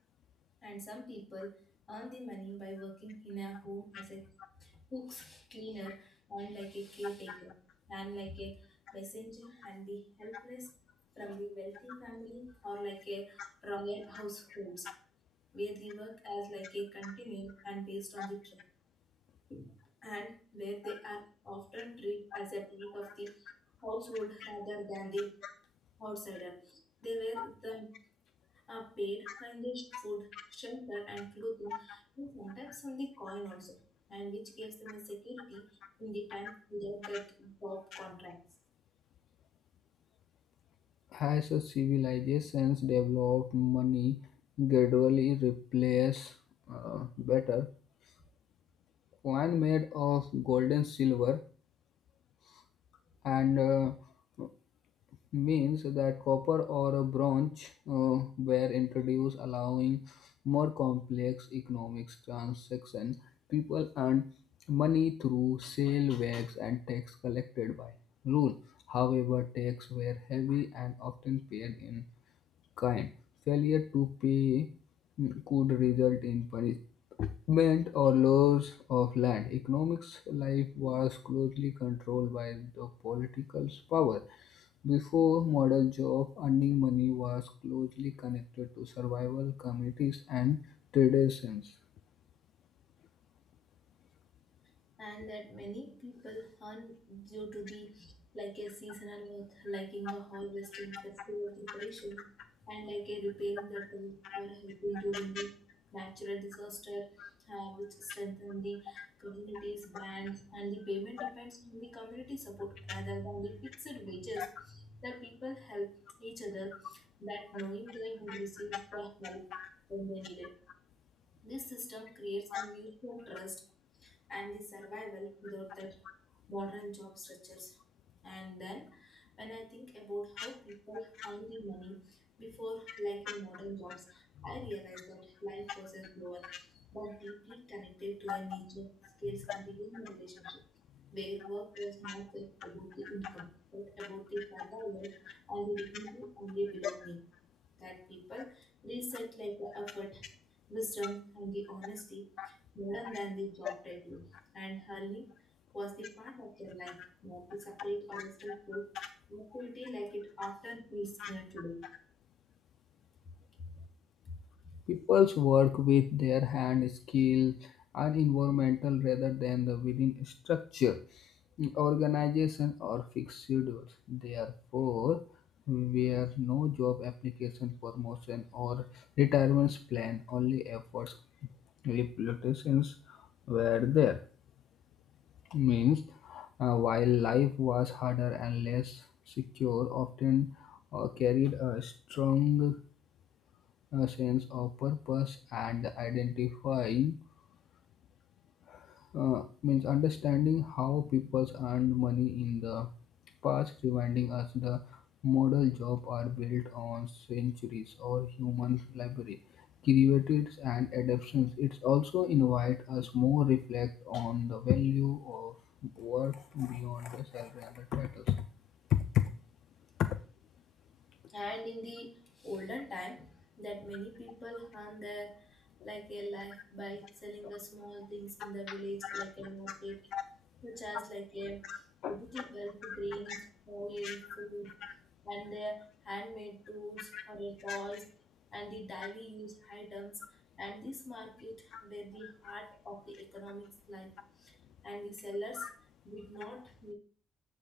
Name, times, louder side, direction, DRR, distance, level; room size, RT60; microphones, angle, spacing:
voice 1, 0.6-1.6 1.9-4.3 4.6-7.5 7.9-8.6 8.9-10.7 11.2-14.9 15.5-18.6 19.5-19.7 20.0-23.4 23.8-25.4 26.0-27.9 28.7-33.8 34.1-35.6 36.0-38.4 95.0-102.3 102.7-105.5 105.9-107.1 107.5-119.5 119.9-120.6 121.4-123.6 124.0-126.0 126.5-127.8 128.2-136.5 136.9-138.9 139.2-140.6 141.1-147.2 147.8-150.2 150.7-152.3 152.7-154.3 154.5-155.3 155.7-158.9 159.3-161.9 221.3-225.6 225.8-230.0 230.6-231.7 232.0-234.8 235.2-238.1 238.5-240.2 240.6-244.5 244.8-245.7 246.0-246.9, equal, 45° left, 1 dB, 3.0 m, -43 dB
voice 2, 41.1-44.2 44.6-46.4 46.7-47.7 49.2-51.4 52.5-52.6 53.2-54.0 54.4-54.5 55.3-63.2 63.5-64.3 64.7-67.9 68.2-68.6 68.9-72.0 72.8-73.1 73.5-74.7 75.2-76.8 77.2-90.6 90.9-91.8 100.7-101.0 103.7-103.9 104.2-104.4 107.2-107.3 109.0-109.1 109.9-110.0 111.2-111.3 114.4-114.5 118.3-118.4 119.5-119.7 122.5-122.6 130.4-130.5 131.2-131.3 132.9-133.0 133.3-133.4 136.4-136.6 138.3-138.4 139.5-139.6 140.4-140.5 141.8-142.2 144.0-144.1 144.4-144.5 145.8-145.9 152.4-152.5 157.0-157.1 158.1-158.6 159.0-159.1 161.2-161.3 164.9-175.2 175.7-181.2 181.8-184.2 185.5-192.8 193.9-197.2 198.7-202.9 203.4-215.5 215.8-218.5 218.9-219.3 220.0-220.2 229.0-229.2 230.1-230.2 231.6-231.8 232.0-232.1 232.8-233.0 233.3-233.4 234.0-234.2 234.7-234.9 237.1-237.2 237.7-237.8 241.7-241.8 242.2-242.3 245.6-245.7, left 10 dB, 80° left, 11 dB, 0.3 m, -31 dB
10.0 x 7.9 x 2.3 m, 0.40 s
cardioid pair, 90°, 0 cm